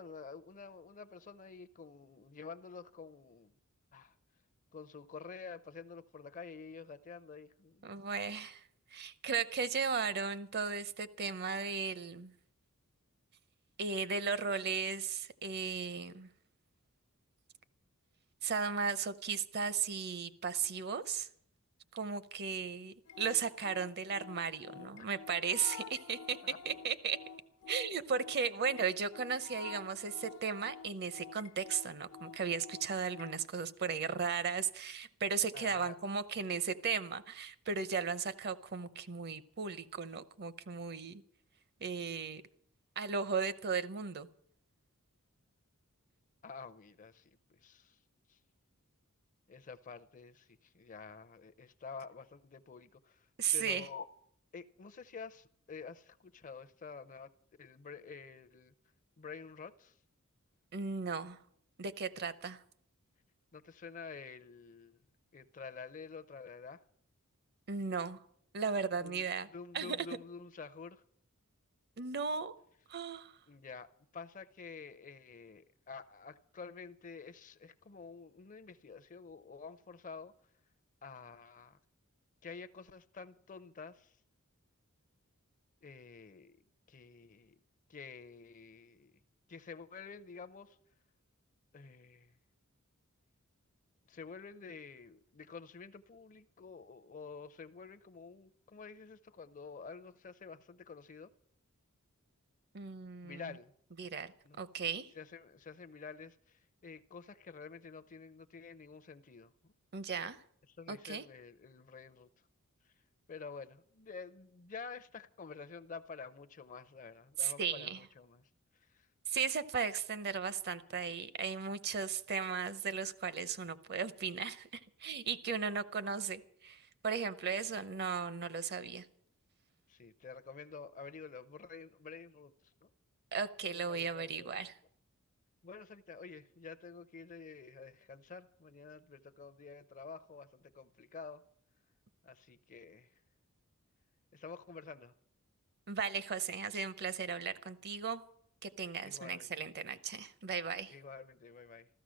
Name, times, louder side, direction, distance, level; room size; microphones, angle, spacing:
voice 1, 0.0-3.5 3.9-4.1 4.7-7.9 24.7-25.1 26.4-26.6 35.5-35.9 46.4-47.2 47.6-48.0 48.3-48.4 49.5-50.5 50.7-53.3 53.5-54.1 54.5-57.3 57.6-58.7 59.2-59.9 63.5-65.0 65.3-66.8 69.0-69.2 69.5-71.0 73.5-73.9 74.1-80.3 81.0-81.8 82.4-84.1 85.8-86.6 86.9-87.5 87.9-89.1 89.5-90.8 91.7-92.3 94.1-101.3 103.2-103.7 104.4-104.6 105.2-106.3 106.8-109.5 110.8-112.3 113.3-118.4 129.9-132.5 132.8-132.9 133.7-134.7 135.6-141.4 142.2-143.1 144.3-145.1 149.0-149.5 150.9-151.9, left 5 dB, 35° left, 0.6 m, -49 dB
voice 2, 7.8-8.6 8.9-12.3 13.8-16.3 18.4-21.3 21.9-26.4 26.6-27.2 27.7-41.2 41.8-42.4 43.0-44.3 53.4-53.9 60.7-61.4 61.8-62.6 67.7-68.2 68.5-69.5 69.7-70.1 72.0-72.5 72.9-73.3 102.7-103.6 104.0-105.1 109.9-110.4 110.9-111.2 117.4-118.1 119.3-129.1 133.3-134.8 145.9-148.2 148.6-150.9, right 6 dB, 50° right, 0.7 m, -36 dB
sound 1, 23.1-33.4, left 6 dB, 85° left, 1.0 m, -50 dB
14.5 x 13.0 x 6.3 m
head